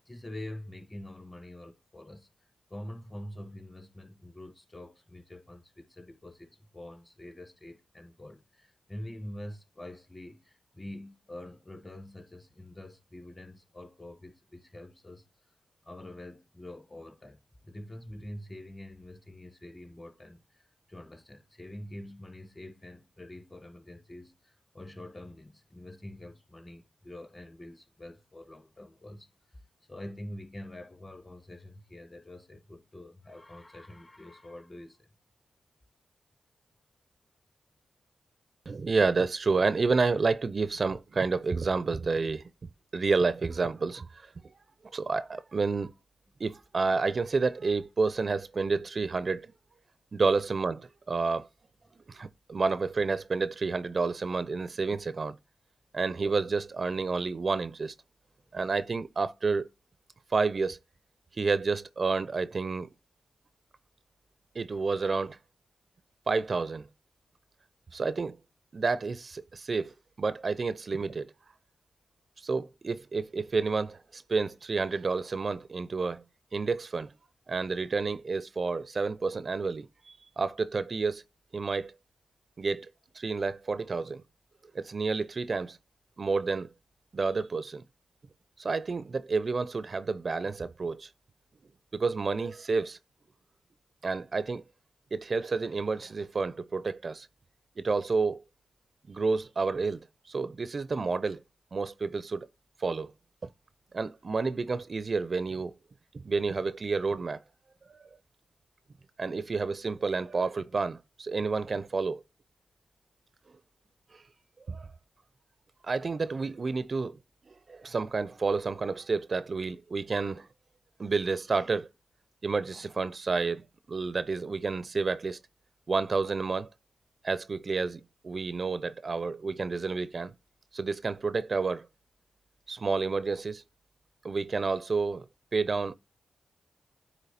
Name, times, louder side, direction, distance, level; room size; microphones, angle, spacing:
voice 1, 0.1-2.3 2.7-15.2 15.9-17.4 17.7-29.3 29.9-35.0, left 1 dB, 25° left, 1.4 m, -45 dB
voice 2, 38.7-42.4 42.9-44.3 44.9-45.9 46.4-49.5 50.1-51.5 52.1-55.4 55.9-57.9 58.5-59.7 60.3-60.8 61.3-62.9 64.6-65.4 66.3-66.9 67.9-68.4 68.7-71.3 72.4-76.2 76.5-77.1 77.5-81.2 81.5-81.9 82.6-82.9 83.1-84.2 84.7-85.8 86.2-86.7 87.1-87.8 88.6-91.1 91.9-93.0 94.0-94.6 95.1-97.3 97.8-98.4 99.1-101.4 101.7-102.5 102.8-103.1 103.9-105.7 106.2-107.4 107.9-108.0 109.2-112.2 114.1-114.2 114.7-114.9 115.8-117.2 117.7-120.5 121.0-121.9 122.4-125.4 125.9-126.7 127.2-130.3 130.7-131.9 132.7-133.6 134.2-135.3 135.5-135.9, right 4 dB, 50° right, 0.5 m, -30 dB
9.2 x 3.1 x 4.1 m
cardioid pair, 50°, 0 cm